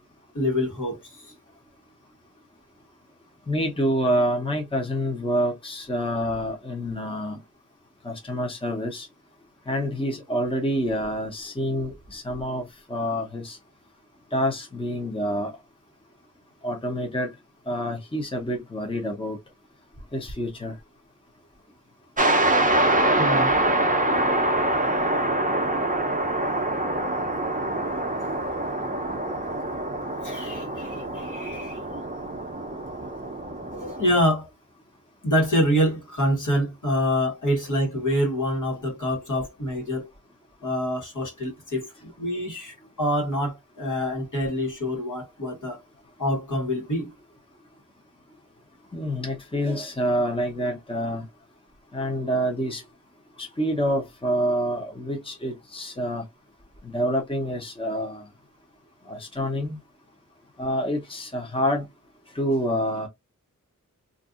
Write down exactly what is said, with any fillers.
level hopes. Me too. Uh, my cousin works uh, in uh, customer service, and he's already uh, seeing some of uh, his tasks being uh, automated. Uh, he's a bit worried about his future. Yeah, that's a real concern. Uh, it's like we're one of the cups of major uh, social shift. We sh- are not uh, entirely sure what, what the outcome will be. Hmm, it feels uh, like that, uh, and uh, the s- speed of uh, which it's uh, developing is uh, astounding. Uh, it's uh, hard to uh,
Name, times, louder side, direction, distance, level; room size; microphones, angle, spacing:
voice 1, 0.3-1.3 7.1-7.2 23.2-23.5 30.2-31.8 33.7-34.5 35.2-40.1 40.6-45.8 46.2-47.1, equal, 65° left, 1.4 m, -26 dB
voice 2, 3.5-7.4 8.0-9.1 9.7-12.6 12.9-13.6 14.3-15.5 16.6-17.3 17.7-19.4 20.1-20.7 48.9-51.2 51.9-52.8 53.4-56.2 56.8-58.2 59.1-59.8 60.6-61.8 62.3-63.1, equal, 15° left, 0.8 m, -27 dB
sound 1, 22.2-34.2, right 1 dB, 25° right, 0.7 m, -25 dB
2.6 x 2.5 x 2.4 m
wide cardioid pair, 60°, 33 cm